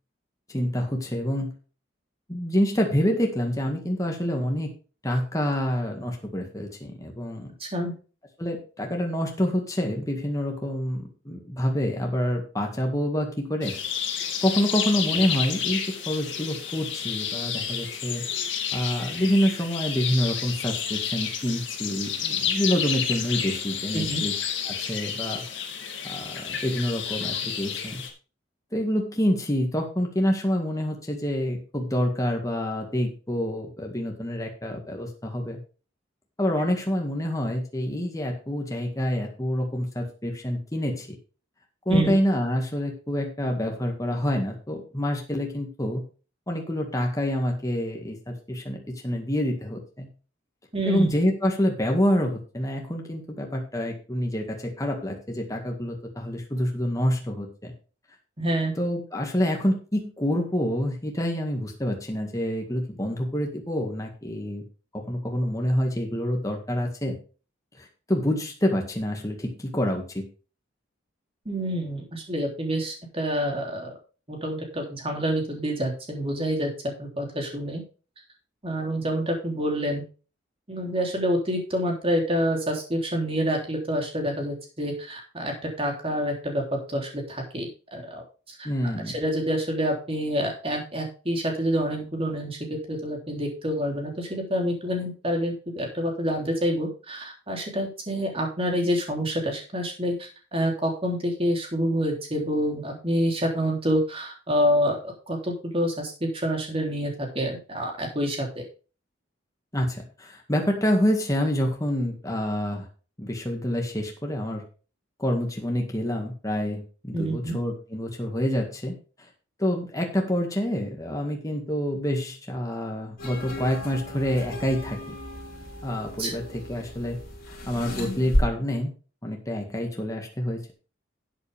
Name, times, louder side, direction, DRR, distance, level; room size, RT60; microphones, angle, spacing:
voice 1, 0.5-1.5 2.3-4.7 5.0-7.5 8.4-13.7 14.4-18.3 18.7-24.4 24.7-25.4 26.0-28.0 28.7-35.6 36.4-41.1 41.9-46.0 46.5-50.1 50.9-57.7 58.8-64.6 64.9-67.2 68.1-70.2 88.6-89.1 109.7-112.9 113.2-114.6 115.2-118.9 119.6-125.1 125.8-127.2 127.7-128.9 129.2-130.7, equal, 15° left, 1 dB, 2.0 m, -27 dB
voice 2, 7.6-7.9 23.9-24.2 41.9-42.1 50.7-51.1 58.4-58.7 71.4-73.9 74.3-77.8 78.6-80.0 80.7-88.7 89.1-108.6 117.1-117.6 126.2-126.3, equal, 30° right, 2 dB, 3.4 m, -27 dB
sound 1, 13.6-28.1, left 8 dB, 65° left, 2.5 m, -30 dB
sound 2, 123.2-128.4, left 1 dB, 50° left, 4.5 m, -32 dB
12.0 x 8.2 x 3.5 m, 0.35 s
head